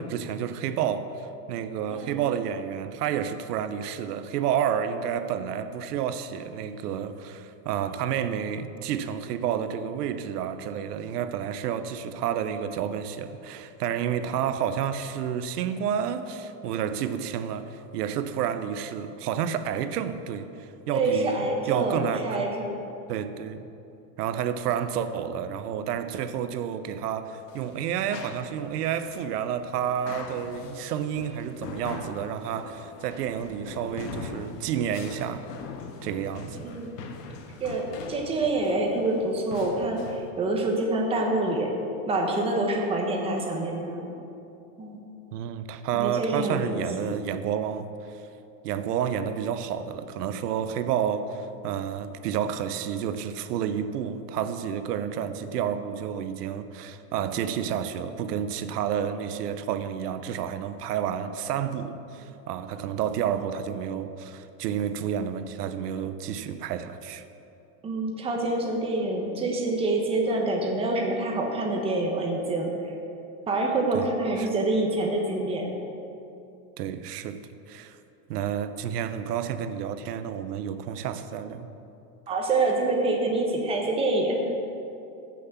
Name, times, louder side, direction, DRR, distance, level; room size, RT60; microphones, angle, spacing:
voice 1, 0.0-22.5 23.1-23.7 24.2-35.4 36.0-36.6 45.3-48.2 48.6-67.2 73.9-74.5 76.8-77.4 77.7-78.0 78.3-81.7, right 8 dB, 80° right, 10 dB, 0.9 m, -30 dB
voice 2, 1.9-2.2 20.9-22.7 36.6-37.0 37.6-41.7 42.1-44.1 44.8-45.0 45.9-47.1 67.8-72.7 73.5-75.7 82.3-84.4, right 2 dB, 10° right, 1 dB, 1.0 m, -26 dB
sound 1, 27.5-40.3, left 4 dB, 85° left, 1.5 m, -41 dB
14.0 x 6.3 x 7.0 m, 2.8 s
supercardioid pair, 175°, 47 cm